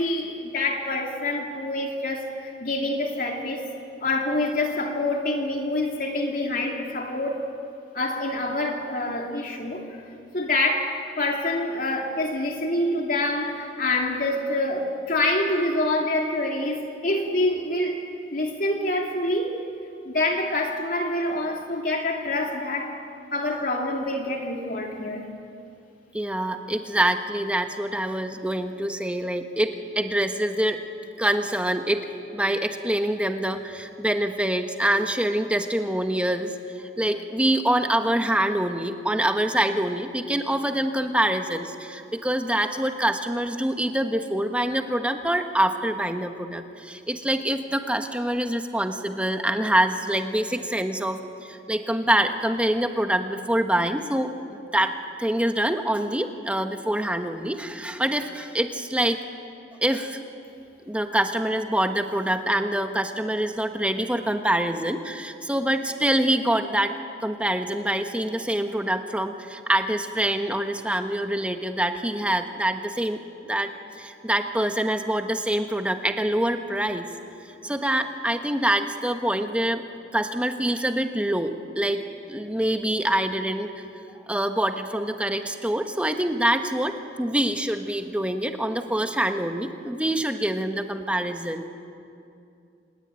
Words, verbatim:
see that person who is just giving the service, or who is just supporting me, who is sitting behind to support us in our uh, issue. So that person uh, is listening to them and just uh, trying to resolve their queries. If we will listen carefully, then the customer will also get a trust that our problem will get resolved here. Yeah, exactly. That's what I was going to say. Like it addresses their concern it by explaining them the benefits and sharing testimonials. Like we on our hand only, on our side only, we can offer them comparisons because that's what customers do either before buying the product or after buying the product. It's like if the customer is responsible and has like basic sense of like compare comparing the product before buying, so that thing is done on the uh, beforehand only. But if it's like if the customer has bought the product and the customer is not ready for comparison, so but still he got that comparison by seeing the same product from at his friend or his family or relative that he had that the same that that person has bought the same product at a lower price. So that I think that's the point where customer feels a bit low, like maybe I didn't uh, bought it from the correct store. So I think that's what we should be doing it on the first hand only. We should give him the comparison.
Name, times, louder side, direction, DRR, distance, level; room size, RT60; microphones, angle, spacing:
voice 1, 0.0-3.6 4.0-7.4 7.9-9.8 10.3-18.0 18.3-19.6 20.0-23.0 23.3-25.3, left 2 dB, 50° left, 1 dB, 2.7 m, -26 dB
voice 2, 26.1-30.8 31.2-32.1 32.3-54.3 54.7-54.9 55.2-59.2 59.8-60.2 60.9-66.9 67.2-73.2 73.4-77.1 77.6-79.8 80.1-82.0 82.3-83.8 84.3-91.7, right 1 dB, 5° right, 6 dB, 1.4 m, -25 dB
27.0 x 20.0 x 9.1 m, 2.5 s
head